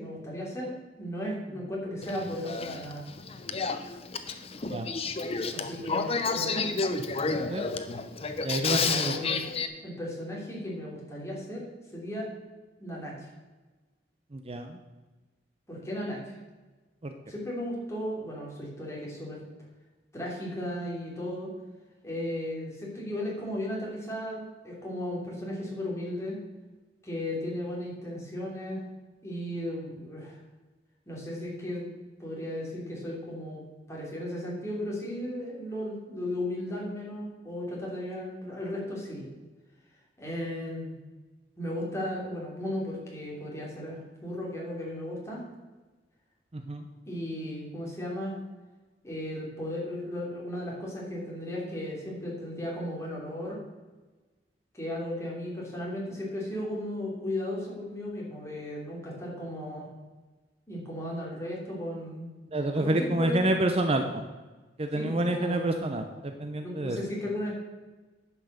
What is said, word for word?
que me gustaría hacer, no, es, no encuentro que sea por la... Yeah. Yeah. Be sure. The only thing I'm saying you can do is break it. Take a... El personaje que me gustaría hacer sería Nanakia. Ya. Yeah. ¿Por qué Nanakia? ¿Por qué? Siempre me gustó, bueno, su historia que es súper trágica y todo. Eh, siento que igual es como bien aterrizada, es como un personaje súper humilde, que tiene buenas intenciones y no sé si es que podría decir que soy como parecido en ese sentido, pero sí lo, lo de humildad menos, o tratar de llegar al resto sí. Eh, me gusta, bueno, uno porque podría ser furro, que es algo que a mí me gusta. Uh-huh. Y, ¿cómo se llama? El poder, una de las cosas que tendría que siempre tendría como buen olor, que es algo que a mí personalmente siempre he sido como cuidadoso conmigo mismo, de nunca estar como incomodando al resto con... ¿Te refieres como higiene personal? Que tenés buena higiene personal, dependiente de... No sé si alguna vez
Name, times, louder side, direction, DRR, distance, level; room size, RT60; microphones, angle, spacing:
voice 1, 0.0-3.0 5.5-6.7 8.7-9.4 9.8-11.7 11.9-12.3 12.8-13.3 15.7-16.4 17.3-19.4 20.1-21.5 22.0-26.4 27.0-28.8 29.2-30.4 31.1-31.8 32.2-33.6 33.9-39.3 40.2-41.0 41.6-45.4 47.1-48.3 49.0-53.6 54.7-59.9 60.7-62.3 62.8-63.6 64.9-65.8 66.6-67.6, left 1 dB, 15° left, -4 dB, 3.2 m, -35 dB
Male speech man speaking / Female speech woman speaking / Conversation, 2.0-9.7, left 4 dB, 35° left, 0.7 m, -31 dB
voice 2, 8.4-9.1 14.3-14.8 17.0-17.1 46.5-46.9 62.5-64.2 64.8-67.0, right 1 dB, 35° right, 6 dB, 0.7 m, -28 dB
10.5 x 5.9 x 6.7 m, 1.2 s
head